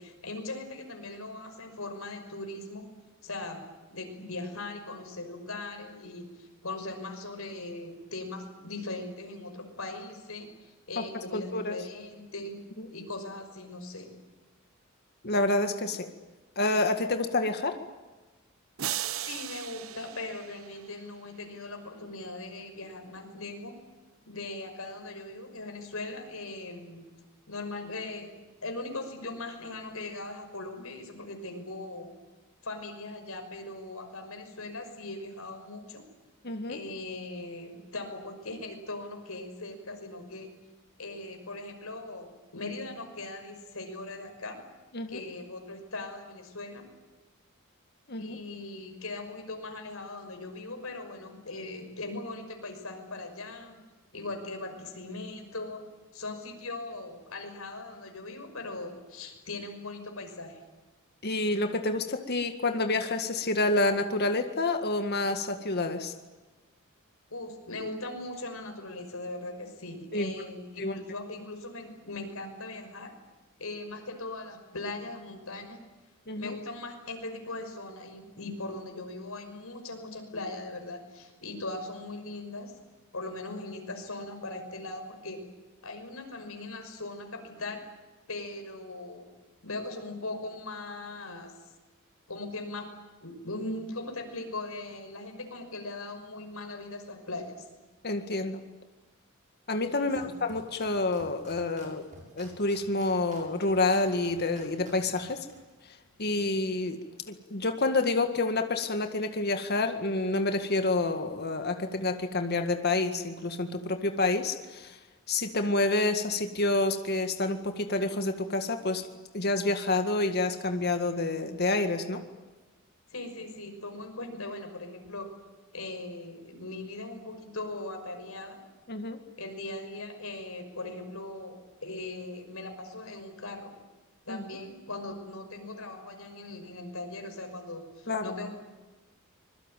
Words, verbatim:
Hay mucha gente que también lo hace en forma de turismo, o sea, de viajar y conocer lugares y conocer más sobre temas diferentes en otros países, eh, Otras comidas culturas. diferentes Ujú. y cosas así, no sé. La verdad es que sí. Eh, ¿a ti te gusta viajar? Sí me gusta, pero realmente no he tenido la oportunidad de viajar más lejos de acá de donde yo vivo, que es Venezuela. Eh, normal, eh, el único sitio más lejano que he llegado es a Colombia, y eso porque tengo familias allá, pero acá en Venezuela sí he viajado mucho. Ujú. Eh, tampoco es que todo nos quede cerca, sino que, eh, por ejemplo, Mérida nos queda dieciséis horas de acá, Ujú. que es otro estado de Venezuela Ujú. y queda un poquito más alejado de donde yo vivo, pero bueno, eh, es muy bonito el paisaje para allá, igual que Barquisimeto, son sitios alejados de donde yo vivo, pero tiene un bonito paisaje. ¿Y lo que te gusta a ti cuando viajas es ir a la naturaleza o más a ciudades? Uf, me gusta mucho la naturaleza, de verdad que sí. Igual, Eh, igual que- incluso incluso me, me encanta viajar, eh, más que todo a las playas, a montañas. Me Ujú. gustan más este tipo de zonas y, y por donde yo vivo hay muchas, muchas playas, de verdad, y todas son muy lindas, por lo menos en esta zona, para este lado, porque hay una también en la zona capital, pero veo que son un poco más, como que más, mm, ¿cómo te explico? Eh, la gente como que le ha dado muy mala vida a estas playas. Entiendo. A mí también me gusta Sí. mucho eh, el turismo rural y de, y de paisajes. Y yo cuando digo que una persona tiene que viajar, mm, no me refiero eh, a que tenga que cambiar de país, incluso en tu propio país. Si te mueves a sitios que están un poquito lejos de tu casa, pues ya has viajado y ya has cambiado de, de aires, ¿no? Sí, sí, sí, tomo en cuenta, bueno, por ejemplo, eh, mi vida es un poquito atareada, Ujú. el día a día, eh, por ejemplo, eh, me la paso en un carro Ujú. también cuando no tengo trabajo allá en el, en el taller, o sea, cuando no Claro. tengo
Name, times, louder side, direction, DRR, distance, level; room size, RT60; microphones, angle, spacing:
voice 1, 0.0-2.9 3.2-3.7 3.9-12.6 12.9-14.1 19.2-23.8 24.3-27.1 27.5-28.3 28.6-32.1 32.6-36.0 36.7-40.5 41.0-44.6 45.1-46.9 48.2-53.8 54.1-55.8 56.1-60.6 67.3-73.1 73.6-75.8 76.4-82.7 83.1-85.4 85.8-87.8 88.3-89.3 89.6-91.5 92.3-92.9 93.2-97.7 100.0-100.3 123.1-125.3 125.7-128.6 129.4-133.8 134.3-138.5, left 2 dB, 85° left, 5 dB, 5.9 m, -39 dB
voice 2, 11.3-11.8 15.2-16.1 16.6-17.8 36.4-36.8 44.9-45.2 48.1-48.4 61.2-66.1 70.1-70.3 70.8-70.9 76.3-76.6 98.0-98.6 99.7-102.1 102.4-105.5 106.2-107.0 107.3-115.0 115.3-119.0 119.3-122.2 128.9-129.2 134.3-134.4 138.1-138.3, left 2 dB, 50° left, 7 dB, 1.9 m, -28 dB
sound 1, 18.8-21.1, right 11 dB, 75° right, 0.9 m, -37 dB
Domestic sounds home sounds, 99.7-106.7, right 1 dB, 35° right, 7.2 m, -53 dB
25.5 x 22.0 x 9.2 m, 1.2 s
head